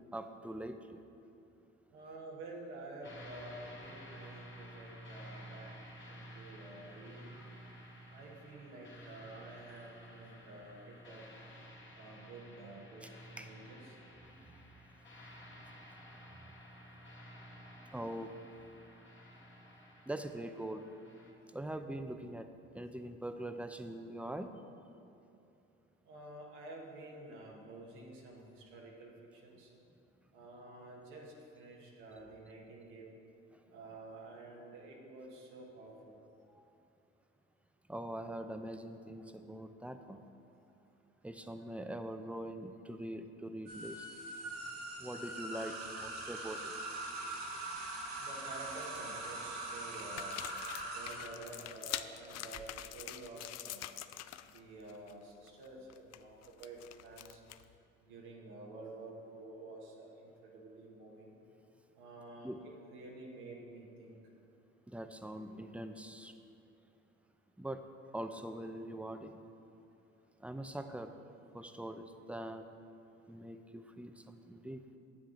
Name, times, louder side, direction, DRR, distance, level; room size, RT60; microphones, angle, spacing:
voice 1, 0.1-1.0 13.4-13.5 14.4-14.7 15.8-16.2 17.8-18.4 20.1-20.9 21.5-22.5 22.7-24.5 36.5-36.6 37.9-40.3 41.2-44.1 45.0-46.7 62.4-62.6 64.9-66.3 67.6-67.9 68.1-69.4 70.4-71.1 71.5-72.7 73.3-75.0, right 1 dB, 5° right, 8 dB, 0.6 m, -43 dB
voice 2, 1.9-5.7 6.1-7.4 8.1-11.2 11.9-14.0 26.0-29.7 30.3-33.1 33.7-36.2 48.2-50.4 50.9-53.8 54.4-57.4 58.0-61.4 62.0-64.2, right 2 dB, 85° right, -3 dB, 1.4 m, -50 dB
sound 1, 3.0-21.3, equal, 40° left, 1.9 m, -53 dB
sound 2, 43.7-52.6, right 2 dB, 65° right, 1.9 m, -42 dB
sound 3, 47.8-48.2 48.7-49.3 49.9-54.6 54.8-55.1 55.5-57.8, left 13 dB, 60° left, 0.4 m, -46 dB
10.0 x 7.7 x 3.9 m, 2.7 s
supercardioid pair, 60°, 30 cm